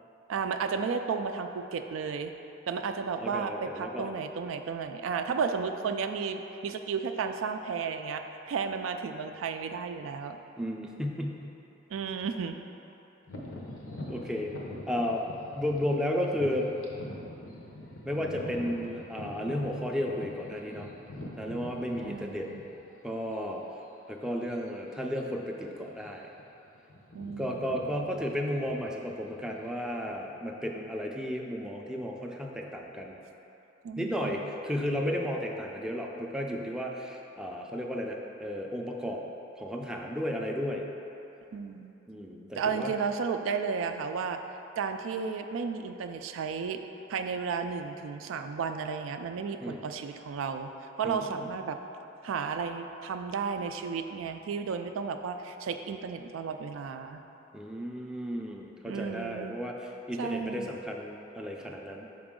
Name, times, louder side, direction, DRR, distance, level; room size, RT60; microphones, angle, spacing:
voice 1, 0.3-2.3 2.7-10.4 11.9-12.6 21.9-22.6 27.1-27.7 33.8-34.4 41.5-41.9 42.6-44.4 44.8-46.8 47.1-50.7 51.0-51.8 52.2-57.2 58.9-59.6 60.2-60.8, right 5 dB, 85° right, 7 dB, 0.3 m, -33 dB
voice 2, 3.2-4.1 10.6-11.5 14.1-14.5 14.9-15.3 15.5-16.7 18.0-20.9 21.4-22.5 23.0-23.6 24.1-26.3 27.4-33.2 34.0-39.2 39.6-40.9 42.1-42.9 49.6-49.8 51.0-51.5 57.5-62.1, equal, 5° right, 0 dB, 0.4 m, -33 dB
sound 1, 13.3-23.0 23.7-23.8 24.4-24.7 25.0-25.2 25.8-26.4 26.7-30.1, left 1 dB, 85° left, 0.8 m, -44 dB
6.0 x 4.9 x 3.6 m, 3.0 s
head